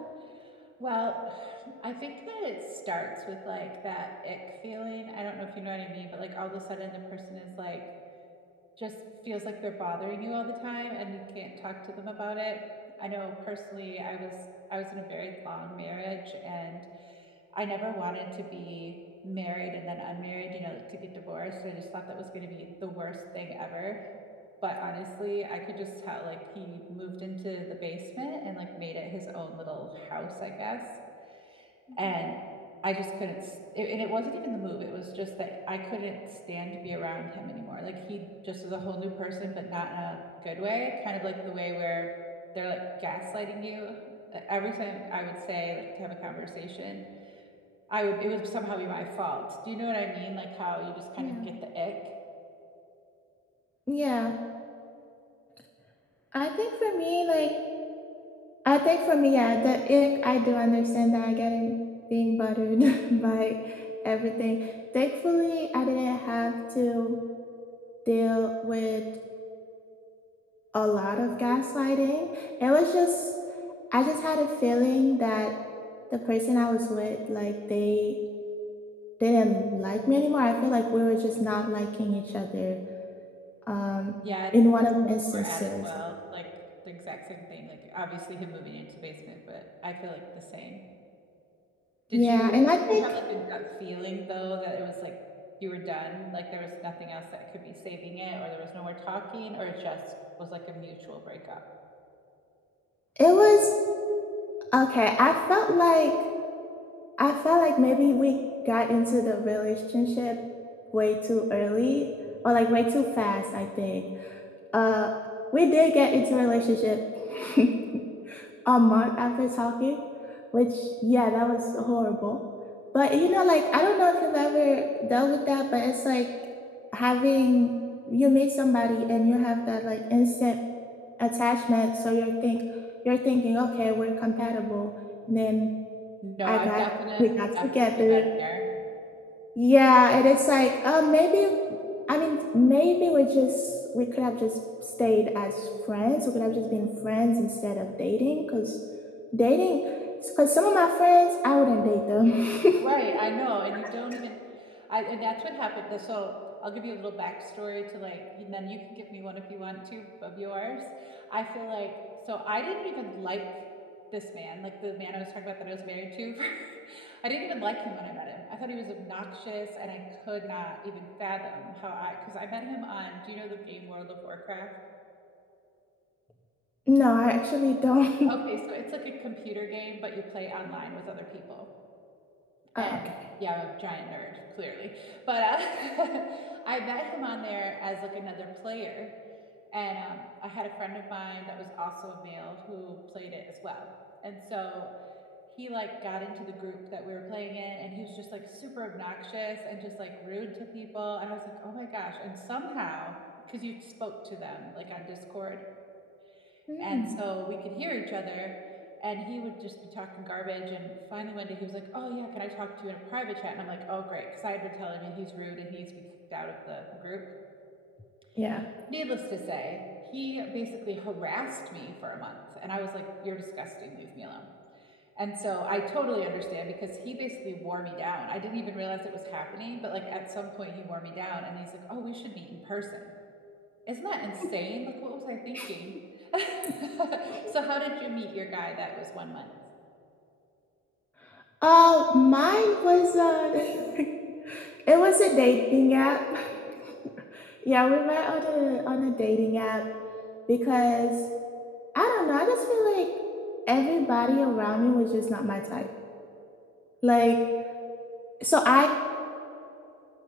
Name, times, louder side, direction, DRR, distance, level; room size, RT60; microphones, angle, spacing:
voice 1, 0.8-4.4 4.6-7.8 8.8-8.9 9.2-12.6 13.0-14.3 14.7-19.0 19.2-24.0 24.6-30.8 31.3-31.7 32.0-32.4 32.8-42.1 42.5-44.0 44.3-47.4 47.9-51.9 84.2-84.5 85.3-86.4 86.8-90.8 92.1-95.1 95.6-100.0 100.4-101.6 136.2-137.2 137.5-137.6 138.0-138.6 152.8-156.3 156.6-161.9 162.3-163.6 164.1-174.7 178.2-181.7 182.8-183.1 183.4-189.1 189.7-193.9 194.2-194.9 195.6-203.1 203.5-205.6 206.8-208.5 209.0-215.9 216.3-217.2 218.5-218.6 218.9-219.8 220.1-224.4 224.7-232.9 233.9-239.5, right 1 dB, 15° right, 3 dB, 1.4 m, -36 dB
voice 2, 53.9-54.4 56.3-57.5 58.6-61.8 62.1-67.2 68.1-69.1 70.7-73.3 73.9-75.6 76.1-78.2 79.2-82.8 83.7-84.2 84.5-85.8 92.1-93.0 103.2-103.7 104.7-106.2 107.2-110.4 110.9-112.1 112.4-114.4 114.7-115.2 115.5-117.7 118.3-120.0 120.5-122.4 122.9-126.3 126.9-127.8 128.1-130.6 131.2-132.6 133.0-134.9 135.3-135.7 136.5-136.8 137.2-137.5 137.7-138.3 139.6-141.5 142.1-144.6 145.0-148.8 149.3-152.8 154.1-154.2 176.9-178.3 182.7-183.0 206.7-207.1 218.4-218.6 235.5-235.7 241.6-244.1 244.4-246.9 247.3-249.9 250.5-251.2 251.9-253.1 253.7-255.9 257.0-257.4 258.4-258.9, left 2 dB, 5° left, 3 dB, 0.5 m, -24 dB
10.5 x 7.7 x 6.4 m, 2.8 s
cardioid pair, 110°, 31 cm